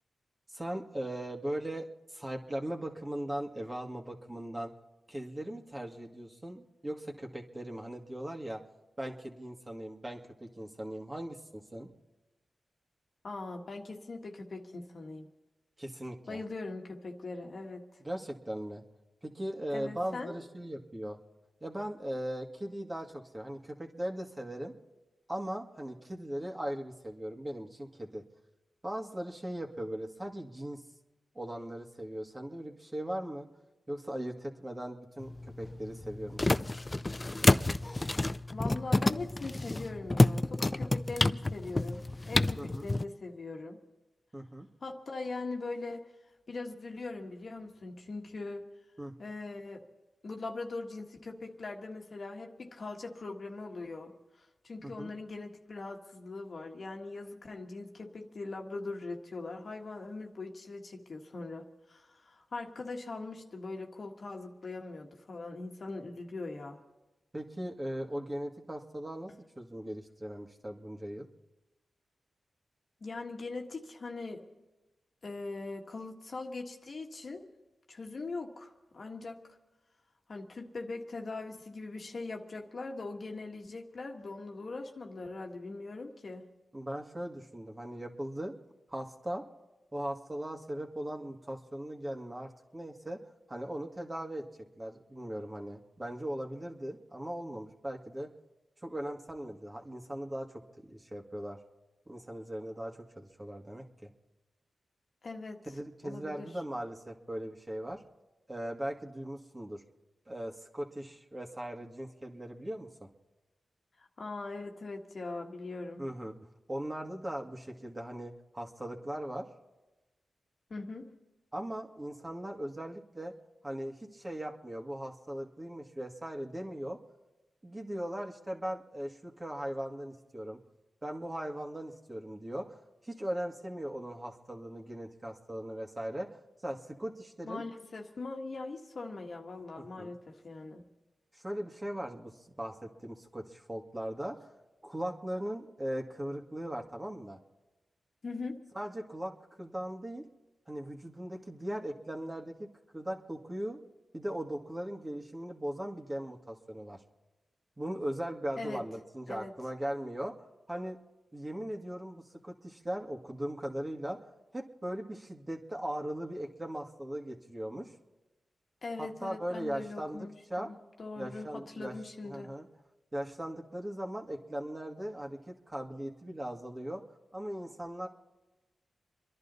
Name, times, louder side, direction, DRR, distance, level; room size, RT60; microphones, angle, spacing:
voice 1, 0.5-4.7 5.1-8.6 9.0-11.9 15.8-16.4 18.0-18.8 19.2-21.2 21.6-24.7 25.3-28.2 28.8-30.8 31.4-33.5 33.9-36.5 42.6-42.9 44.3-44.7 49.0-49.1 54.8-55.1 67.3-71.3 86.7-88.5 88.9-89.4 89.9-93.2 93.5-94.4 94.8-98.3 98.8-101.6 102.1-104.1 105.7-108.0 108.5-109.8 110.3-113.1 116.0-119.5 121.5-123.3 123.6-127.0 127.6-130.6 131.0-137.6 139.8-140.1 141.3-142.3 142.6-144.4 144.8-147.4 148.7-149.3 149.6-150.2 150.7-152.7 152.9-153.8 154.1-157.0 157.8-160.3 160.7-161.0 161.3-164.2 164.5-167.9 169.0-170.7 171.2-172.0 172.2-172.7 173.1-177.0 177.3-178.1, right 1 dB, 25° right, 1 dB, 2.2 m, -39 dB
voice 2, 13.2-15.3 16.3-17.9 19.7-20.3 38.5-43.8 44.8-46.0 46.5-48.6 49.2-49.8 50.2-54.1 54.6-66.8 73.0-74.4 75.2-77.5 77.9-79.4 80.3-86.4 105.2-105.7 106.0-106.5 114.0-116.0 120.7-121.1 137.4-140.8 148.2-148.6 158.6-158.8 159.3-159.5 168.8-172.5, left 3 dB, 60° left, 2 dB, 1.6 m, -41 dB
sound 1, 35.2-43.0, left 2 dB, 30° left, 0.5 m, -29 dB
28.5 x 11.0 x 4.1 m, 1.1 s
cardioid pair, 45°, 0 cm